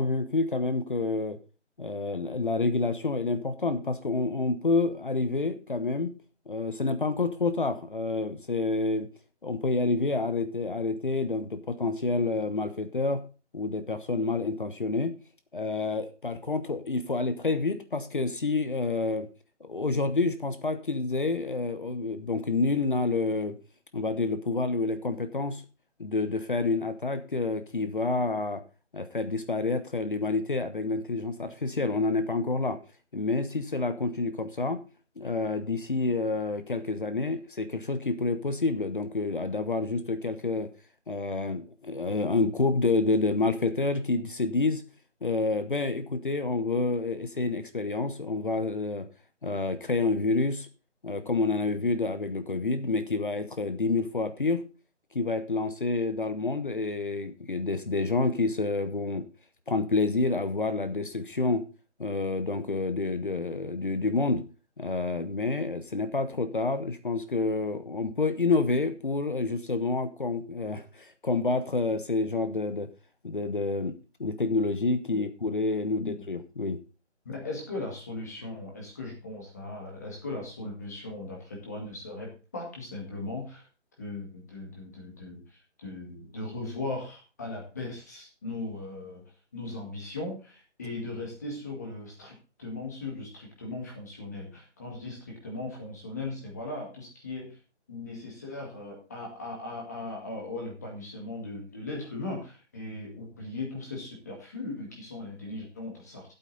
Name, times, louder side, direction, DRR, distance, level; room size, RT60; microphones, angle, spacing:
voice 1, 0.0-1.4 1.8-6.1 6.5-9.1 9.4-13.2 13.5-15.1 15.5-19.3 19.6-23.6 23.9-25.6 26.0-28.6 28.9-32.8 33.1-34.8 35.2-40.7 41.1-44.8 45.2-49.1 49.4-50.7 51.0-54.6 55.1-59.3 59.7-61.6 62.0-64.4 64.8-72.9 73.2-73.9 74.2-76.8, left 3 dB, 45° left, 10 dB, 1.1 m, -28 dB
voice 2, 77.3-83.7 84.0-85.4 85.8-89.2 89.5-92.3 92.6-97.6 97.9-106.3, left 2 dB, 15° left, -1 dB, 1.9 m, -38 dB
13.0 x 8.3 x 4.1 m, 0.34 s
figure-of-eight pair, 175°, 35 cm